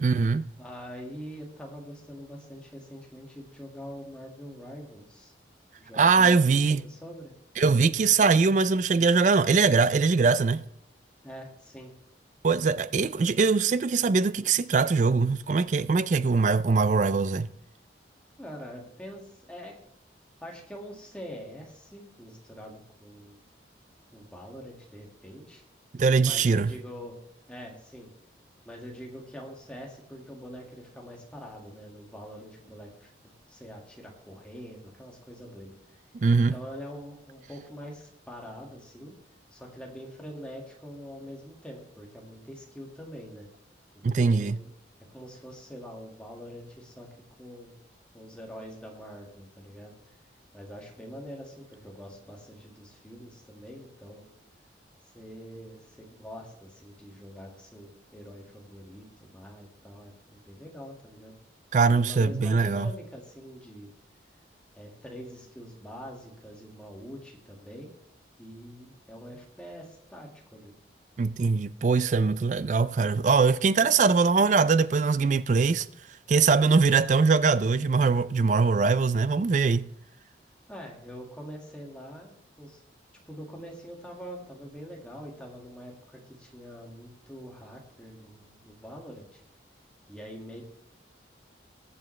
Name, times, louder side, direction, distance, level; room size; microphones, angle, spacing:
voice 1, 0.0-0.5 6.0-6.8 7.6-10.6 12.4-17.5 26.0-26.7 36.1-36.5 44.0-44.6 61.7-62.9 71.2-75.9 76.3-79.9, right 4 dB, 40° right, 0.3 m, -22 dB
voice 2, 0.6-5.3 5.8-7.3 11.2-11.9 18.4-19.7 20.4-23.4 24.1-25.6 26.2-27.1 27.5-28.1 28.6-33.1 33.5-36.0 36.4-39.1 39.5-43.5 44.1-44.7 45.1-47.1 47.4-47.7 48.1-50.2 50.5-54.3 55.1-61.3 61.8-63.9 64.7-67.9 68.4-70.7 80.7-82.8 83.3-89.4 90.1-90.6, equal, 5° left, 1.8 m, -44 dB
20.0 x 7.0 x 3.2 m
head